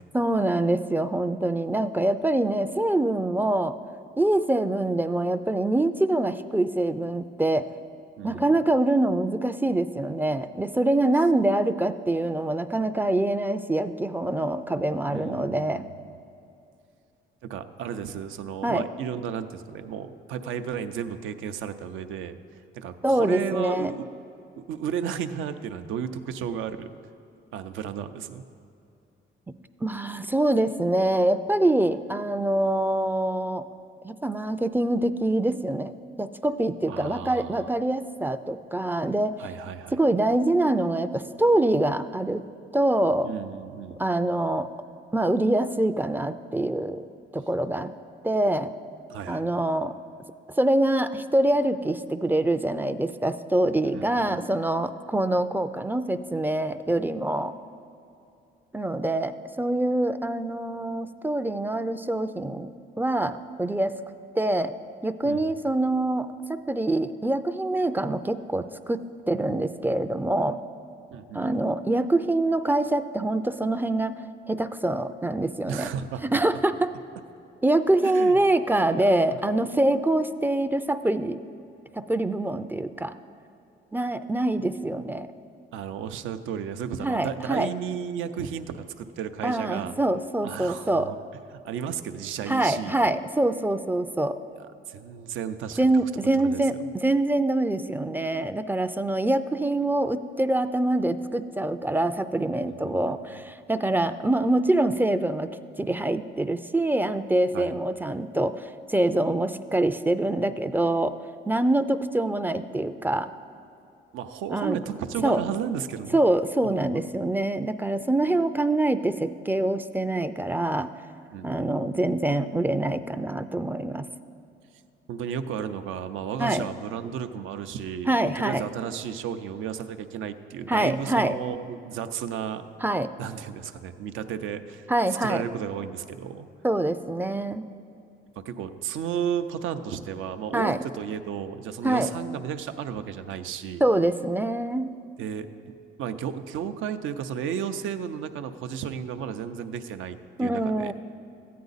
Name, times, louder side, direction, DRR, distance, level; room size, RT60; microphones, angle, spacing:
voice 1, 0.1-3.7 4.2-7.7 8.2-15.8 18.6-18.9 23.0-23.9 29.8-33.7 34.0-35.9 36.2-39.4 39.9-42.4 42.7-43.3 44.0-44.7 45.1-47.0 47.3-47.9 48.2-48.7 49.3-49.9 50.6-57.5 58.7-63.9 64.4-64.7 65.0-69.0 69.3-70.6 71.3-74.1 74.5-75.9 76.2-76.9 77.6-81.4 81.9-83.1 83.9-85.3 87.0-87.7 89.4-91.1 92.5-94.4 95.8-105.5 105.8-111.1 111.5-113.3 114.5-114.8 115.2-115.4 116.1-120.9 121.4-124.1 126.4-126.7 128.1-128.6 130.7-131.4 132.8-133.1 134.9-135.4 136.6-137.7 140.5-140.8 141.8-142.1 143.8-144.9 150.4-150.9, right 1 dB, 10° right, 11 dB, 0.3 m, -25 dB
voice 2, 8.2-8.6 15.1-16.1 17.4-22.4 22.7-24.0 24.7-27.0 27.5-28.4 36.9-37.7 39.4-40.0 43.2-44.0 49.1-49.4 53.8-54.2 65.2-65.5 71.1-71.4 75.7-76.4 78.0-78.4 78.8-79.4 85.7-89.9 90.4-91.2 91.5-93.2 94.9-95.9 96.2-96.9 102.6-103.4 107.5-107.7 114.1-116.2 116.6-117.0 121.3-121.6 125.1-128.1 128.4-132.7 133.2-134.9 135.2-136.5 138.4-143.8 145.2-145.5 146.0-150.9, right 8 dB, 85° right, 9 dB, 0.5 m, -33 dB
13.5 x 9.4 x 4.0 m, 2.6 s
cardioid pair, 90°, 20 cm